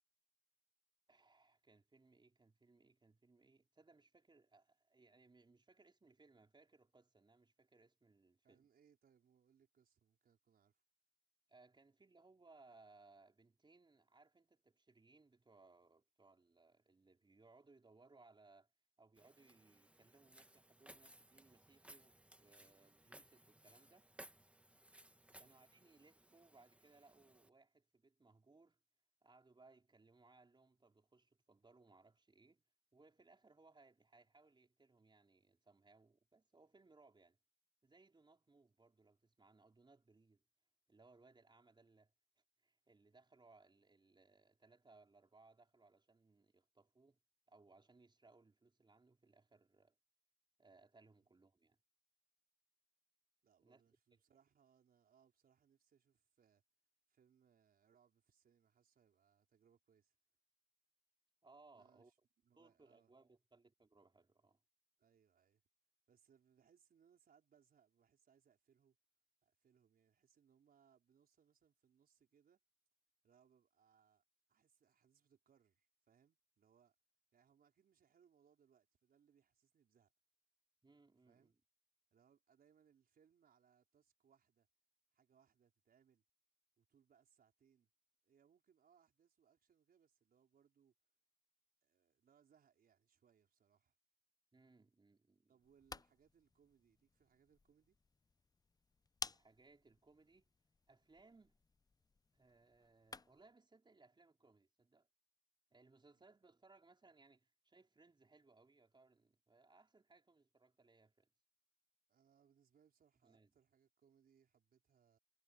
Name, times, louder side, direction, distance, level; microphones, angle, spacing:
voice 1, 1.1-8.6 11.5-18.7 19.0-24.1 25.4-28.8 29.2-32.6 32.9-37.4 37.8-40.4 40.9-42.1 42.6-47.2 47.5-49.9 50.6-51.8 53.6-53.8 61.4-62.1 62.6-64.6 80.8-81.6 94.5-95.5 99.2-100.4 100.9-101.6 102.3-105.1 105.7-111.3 113.2-113.5, right 3 dB, 30° right, 4.5 m, -68 dB
voice 2, 8.4-10.8 25.3-25.5 51.1-51.3 53.4-56.6 57.1-60.2 61.7-62.1 62.4-63.1 65.0-65.6 66.1-69.0 69.4-72.6 73.2-74.2 74.5-76.9 77.3-80.1 81.2-81.6 82.1-84.7 85.1-86.2 86.8-87.9 88.2-90.9 91.8-93.9 95.5-98.0 106.1-106.2 112.1-115.2, right 7 dB, 65° right, 4.7 m, -74 dB
Walk footsteps, 19.2-27.5, right 1 dB, 5° right, 1.5 m, -63 dB
sound 1, 95.6-103.6, left 4 dB, 25° left, 0.6 m, -55 dB
cardioid pair, 75°, 17 cm